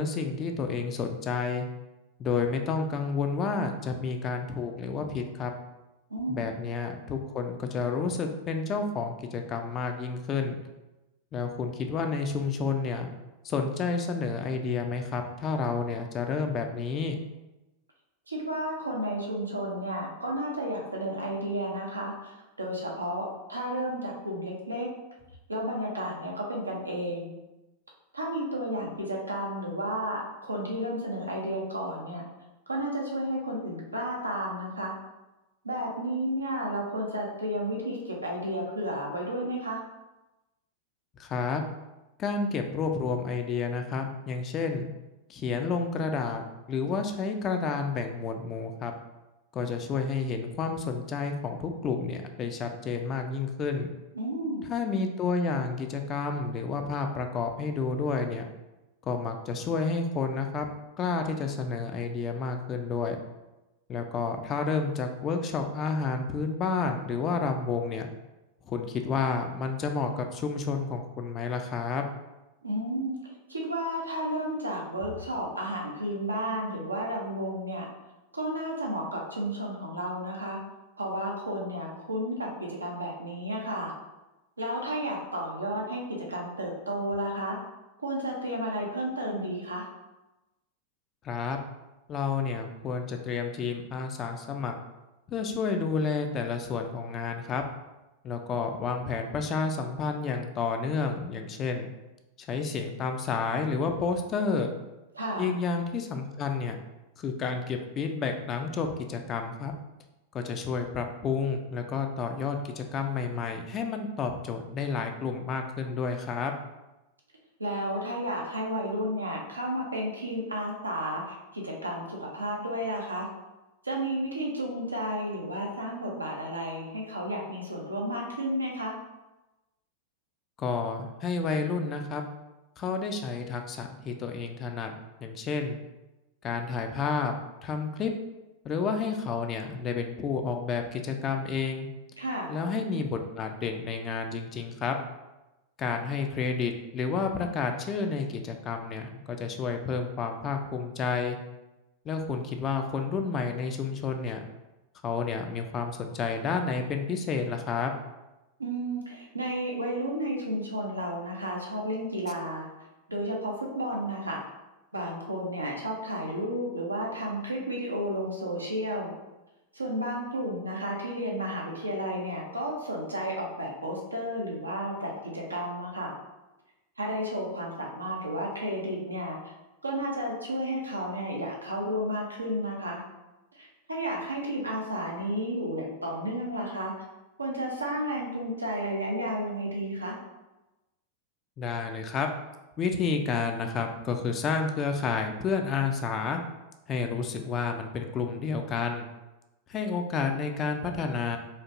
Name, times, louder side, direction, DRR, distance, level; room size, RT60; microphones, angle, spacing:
voice 1, 0.0-1.7 2.2-5.5 6.3-10.6 11.3-13.1 13.4-17.2 41.2-41.6 42.2-44.9 45.3-48.9 49.5-53.9 54.7-58.5 59.0-60.7 61.0-63.2 63.9-68.1 68.7-72.1 91.2-91.6 92.1-94.8 95.3-97.6 98.2-101.9 102.4-104.7 105.4-106.8 107.2-109.7 110.3-116.5 130.6-132.2 132.8-135.8 136.4-137.3 137.6-138.1 138.6-141.9 142.5-145.0 145.8-151.4 152.0-154.4 155.0-157.9 191.6-192.3 192.8-196.4 196.9-199.1 199.7-201.4, left 5 dB, 30° left, 5 dB, 0.4 m, -30 dB
voice 2, 6.1-6.5 18.3-24.9 25.5-27.4 28.1-32.3 32.7-35.0 35.6-39.8 54.1-54.6 72.6-77.9 78.3-80.6 81.0-83.9 84.6-87.6 88.0-89.9 105.1-105.5 117.6-123.3 123.8-129.0 142.2-142.5 158.6-162.7 163.1-164.4 164.9-169.1 169.7-176.1 177.0-179.4 179.8-183.0 183.5-187.0 187.4-190.2, equal, 80° right, -1 dB, 0.7 m, -32 dB
4.3 x 2.5 x 2.5 m, 1.0 s
figure-of-eight pair, 90°, 0 cm